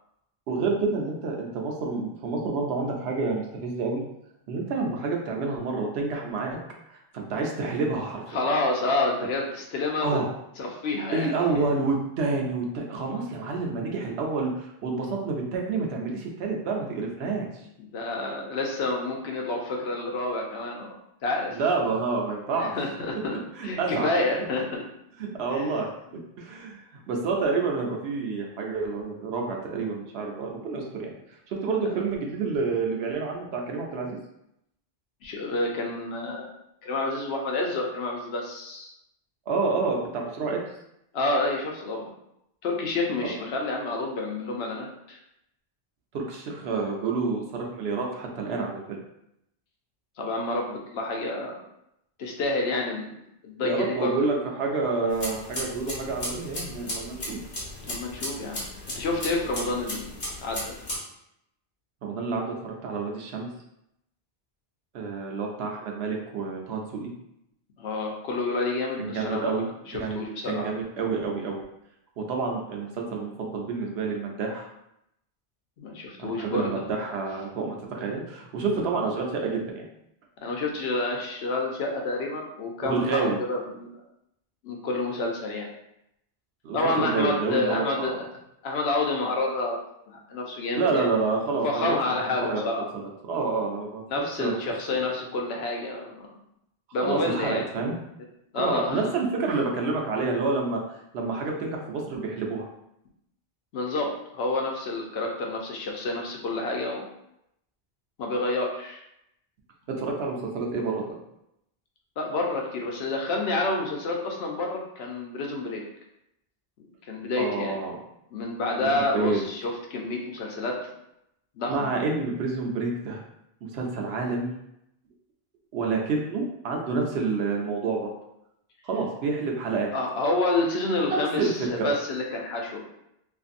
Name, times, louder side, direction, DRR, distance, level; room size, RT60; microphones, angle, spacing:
voice 1, 0.5-4.0 4.5-6.6 6.9-8.4 10.0-10.3 11.1-17.5 21.5-22.8 23.6-24.1 25.2-25.9 26.4-31.1 31.5-34.2 39.5-40.6 43.2-43.3 46.1-49.0 53.6-57.4 62.0-63.5 64.9-67.1 69.0-71.6 72.2-74.7 76.2-79.8 82.8-83.4 86.6-88.2 90.7-92.1 92.4-94.5 94.9-95.0 97.0-97.9 98.6-100.8 101.1-102.7 109.9-111.0 117.4-118.0 118.9-119.4 121.7-123.2 123.6-124.5 125.7-128.1 128.8-129.9 131.1-131.9, right 4 dB, 85° right, 0 dB, 0.9 m, -28 dB
voice 2, 8.3-10.2 10.6-11.3 11.6-11.7 17.9-20.9 21.2-21.6 22.6-24.9 25.5-25.8 35.2-36.5 36.8-38.9 41.1-42.1 42.6-45.2 50.2-51.6 52.2-53.1 53.4-54.2 57.8-58.6 59.0-60.1 60.4-60.8 67.8-69.7 70.1-70.7 75.8-76.8 80.4-83.9 84.6-85.7 86.7-88.3 88.6-89.8 90.1-91.2 91.6-92.8 94.1-96.3 96.9-97.7 98.5-99.0 103.7-107.1 108.2-109.0 112.2-115.8 117.1-117.8 118.3-120.8 121.6-121.9 129.9-132.8, left 2 dB, 85° left, 1 dB, 0.8 m, -29 dB
sound 1, 55.1-61.0, left 1 dB, 60° left, 1.1 m, -36 dB
2.5 x 2.5 x 2.5 m, 0.80 s
omnidirectional pair, 1.1 m